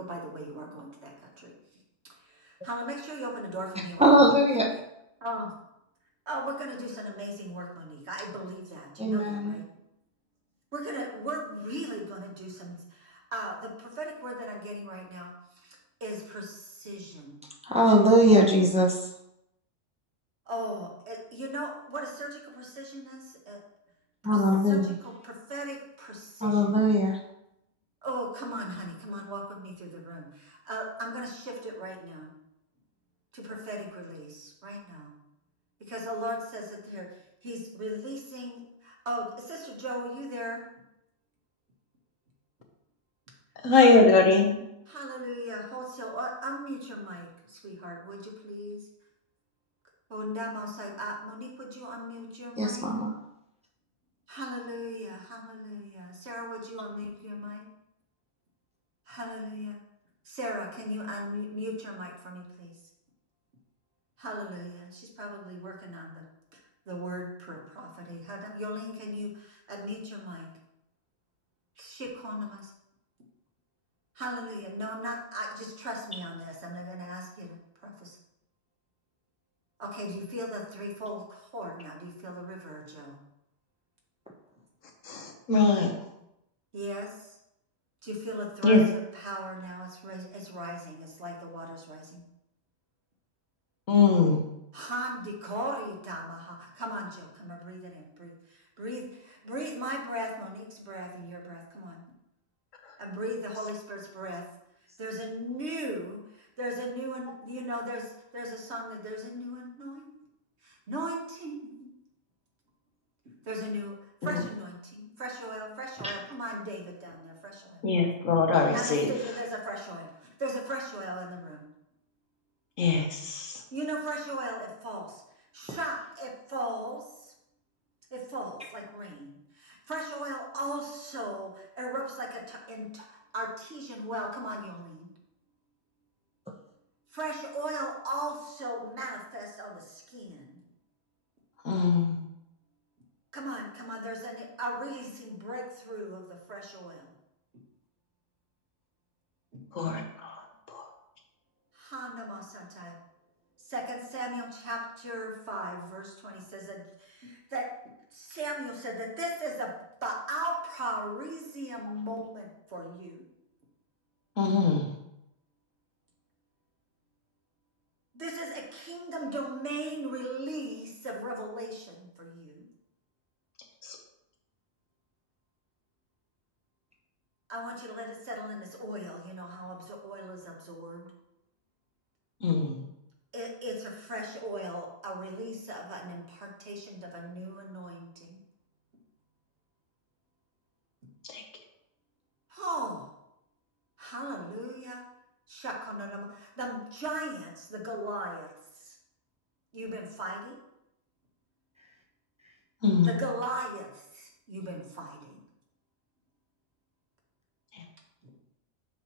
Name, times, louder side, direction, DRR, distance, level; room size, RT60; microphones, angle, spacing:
voice 1, 0.0-1.5 2.1-4.3 5.2-5.5 6.3-9.6 10.7-15.3 15.6-17.4 20.5-23.6 24.2-26.9 28.0-32.3 33.3-35.1 35.8-40.6 43.7-44.2 44.9-48.9 50.1-52.9 54.3-57.7 59.1-59.8 60.2-62.7 64.2-66.2 66.5-66.6 66.9-70.5 71.8-72.7 74.1-78.2 79.8-83.2 86.7-87.4 88.0-92.2 94.7-102.0 103.0-104.4 105.0-110.1 110.6-111.9 113.4-114.0 114.2-117.8 118.7-121.7 123.7-125.2 125.5-127.3 128.1-135.1 137.1-140.6 143.3-147.1 149.5-149.6 151.7-153.0 153.6-157.7 158.1-159.7 160.0-163.2 168.1-172.7 177.5-181.1 183.3-188.4 192.5-193.1 194.0-195.0 195.5-198.5 198.8-198.9 199.7-200.6 203.0-205.4 208.2-208.3, equal, 60° right, 0 dB, 1.5 m, -38 dB
voice 2, 4.0-4.7 9.0-9.6 17.7-19.0 24.2-24.9 26.4-27.2 52.6-53.1 125.7-125.8, equal, 5° right, -1 dB, 0.7 m, -21 dB
voice 3, 43.6-44.6 85.1-85.9 88.6-88.8 93.9-94.4 114.2-114.3 117.8-119.1 122.8-123.6 141.6-142.2 149.7-150.3 150.7-150.8 164.4-164.9 182.4-182.8 191.3-191.4 202.8-203.2, left 4 dB, 80° left, 3 dB, 1.4 m, -22 dB
6.9 x 5.7 x 3.0 m, 0.82 s
omnidirectional pair, 1.3 m